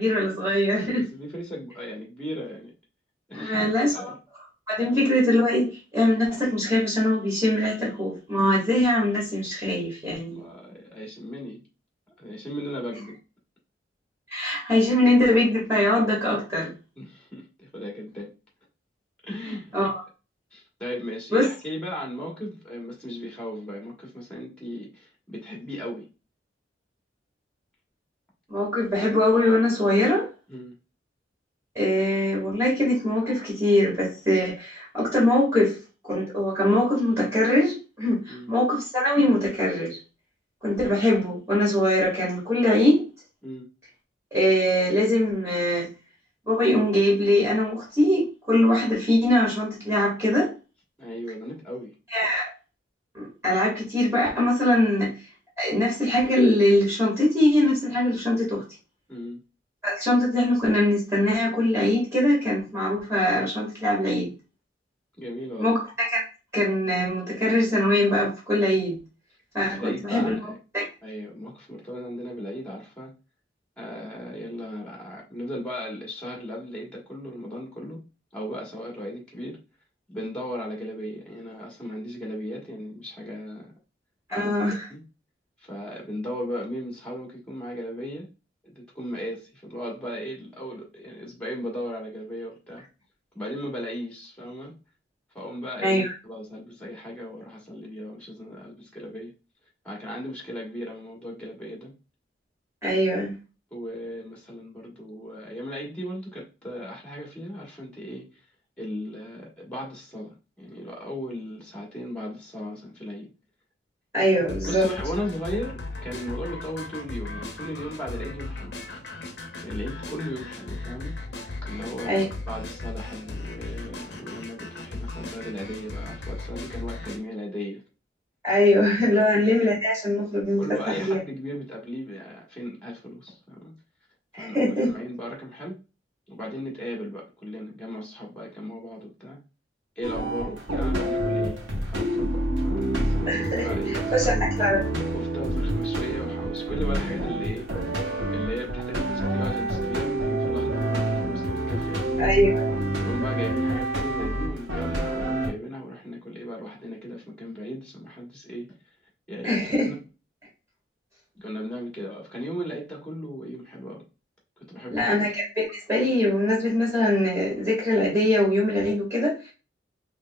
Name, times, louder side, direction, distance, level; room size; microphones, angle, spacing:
voice 1, 0.0-1.1 3.3-3.9 4.7-10.4 14.3-16.7 19.5-20.0 21.3-21.4 28.5-30.3 31.7-35.8 36.0-40.0 40.6-43.1 44.3-45.9 46.5-50.5 52.1-52.5 53.1-55.1 55.6-58.6 59.8-64.3 65.6-66.2 66.5-69.0 69.5-70.4 70.7-70.8 84.3-84.8 95.8-96.1 102.8-103.3 114.1-114.9 122.0-122.2 128.4-131.2 134.3-135.0 143.2-144.8 152.2-152.6 159.4-160.0 164.9-169.5, left 1 dB, 15° right, 1.6 m, -22 dB
voice 2, 0.9-2.7 3.3-4.1 10.3-11.6 12.2-13.2 17.0-18.3 19.2-19.8 20.5-26.1 30.5-30.8 38.3-38.6 43.4-43.7 51.0-51.9 54.7-54.9 59.1-59.4 65.2-65.8 69.6-70.6 71.0-73.1 73.8-78.0 78.3-79.6 80.1-83.7 84.3-85.0 85.6-88.3 88.6-92.8 93.3-94.7 95.3-99.3 99.8-101.9 103.7-108.4 108.8-113.3 114.7-118.8 119.6-122.2 122.5-127.8 129.1-129.3 130.6-133.7 134.4-135.8 136.3-139.4 140.0-141.6 141.9-144.5 145.1-147.9 148.3-152.3 153.0-158.7 159.3-160.0 161.3-164.0 164.7-165.2, equal, 5° left, 1.2 m, -36 dB
sound 1, 114.5-127.2, left 2 dB, 65° left, 0.8 m, -36 dB
sound 2, 140.0-155.5, right 1 dB, 85° right, 1.3 m, -27 dB
5.3 x 2.9 x 2.2 m
head